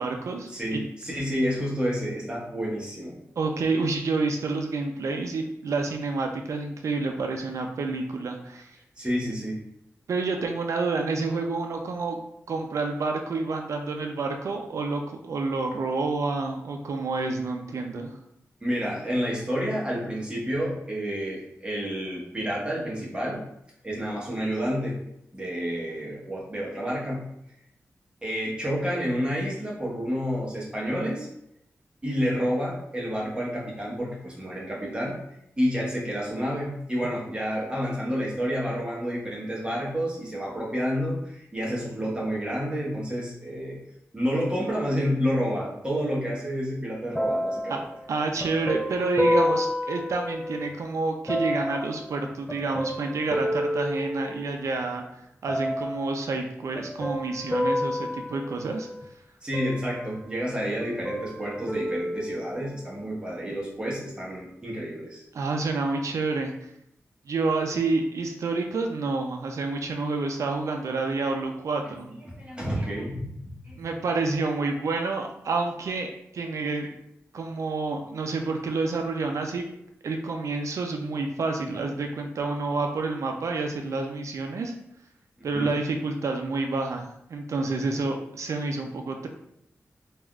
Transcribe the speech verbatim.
Marcos. Sí, sí, sí, es justo ese, está buenísimo. Ok, uy, yo he visto los gameplays y la cinemática es increíble, parece una película. Sí, sí, sí. Pero yo tengo una duda, ¿en ese juego uno como compra el barco y va andando en el barco o lo, o lo roba o cómo es? No entiendo. Mira, en la historia, al principio, eh, el pirata, el principal, es nada más un ayudante de, de otra barca. Eh, chocan en una isla por unos españoles y le roba el barco al capitán porque pues muere el capitán y ya él se queda su nave. Y bueno, ya avanzando la historia va robando diferentes barcos y se va apropiando y hace su flota muy grande, entonces eh, no lo compra, más bien lo roba. Todo lo que hace ese pirata es robar, básicamente. Ah, ah, chévere, pero digamos, él también tiene como que llegan a los puertos, digamos, pueden llegar a Cartagena y allá hacen como side quests, como misiones o ese tipo de cosas. Sí, exacto. Llegas ahí a diferentes puertos de diferentes ciudades, está muy padre y los quests están increíbles. Ah, suena muy chévere. Yo así históricos, no, hace mucho no juego, estaba jugando era Diablo cuatro. Ok. Me pareció muy bueno, aunque tiene como, no sé por qué lo desarrollaron así, el comienzo es muy fácil, haz de cuenta uno va por el mapa y hace las misiones, pero la Ujú. dificultad es muy baja, entonces eso se me hizo un poco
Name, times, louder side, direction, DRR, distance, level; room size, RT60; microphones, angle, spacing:
voice 1, 0.0-0.8 3.4-8.7 10.1-12.2 12.5-18.1 47.7-47.8 48.1-55.0 55.4-58.9 65.3-66.5 67.3-72.1 73.8-76.9 77.3-79.6 80.0-84.7 85.4-89.3, right 3 dB, 80° right, 4 dB, 0.4 m, -29 dB
voice 2, 0.5-3.1 9.0-9.6 18.6-23.4 23.8-25.0 25.3-27.2 28.2-31.3 32.0-35.2 35.6-43.8 44.1-47.8 59.4-65.2 71.9-72.0 72.2-73.8 85.4-85.7, equal, 20° right, -4 dB, 1.0 m, -29 dB
sound 1, 47.1-50.7 51.3-54.8 55.5-56.1 56.8-59.1 59.5-60.5 60.8-62.9 63.5-63.6, left 1 dB, 5° left, 0.3 m, -30 dB
3.4 x 2.4 x 2.2 m, 0.78 s
wide cardioid pair, 80°, 5 cm